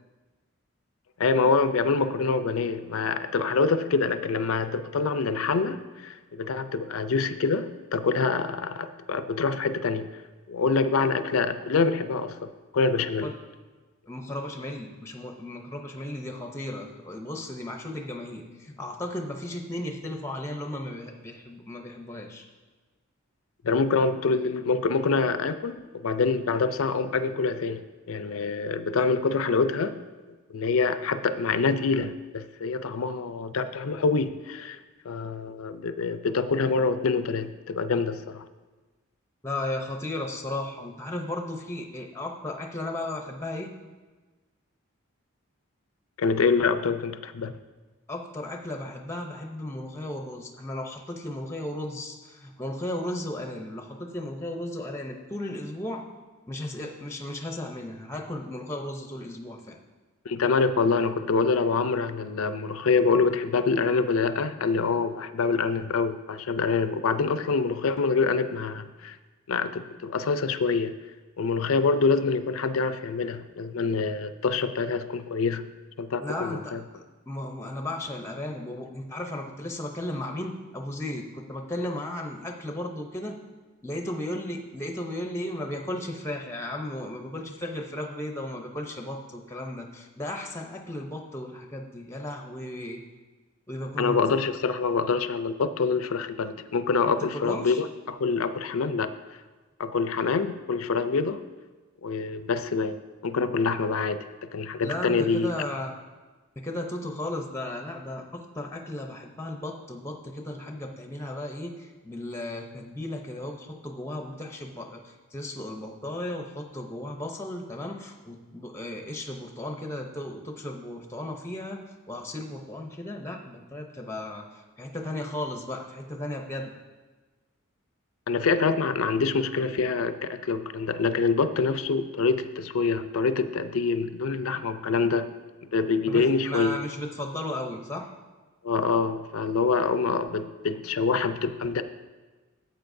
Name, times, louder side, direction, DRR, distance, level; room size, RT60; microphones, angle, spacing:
voice 1, 1.2-10.1 10.5-13.3 23.6-29.9 30.5-34.8 35.0-38.4 46.2-47.5 60.3-69.2 69.5-70.9 71.4-75.7 76.0-76.8 94.0-99.1 99.8-101.4 102.0-103.0 103.2-104.2 104.5-105.5 128.3-135.3 135.7-136.8 138.6-141.8, left 4 dB, 80° left, 11 dB, 0.5 m, -25 dB
voice 2, 14.1-22.4 39.4-43.7 48.1-56.0 56.5-59.8 76.2-83.4 83.8-93.0 93.7-94.2 97.3-97.8 104.8-106.0 106.6-121.8 122.1-126.7 136.1-138.1, left 1 dB, 15° left, 2 dB, 0.7 m, -35 dB
13.0 x 8.1 x 2.6 m, 1.3 s
head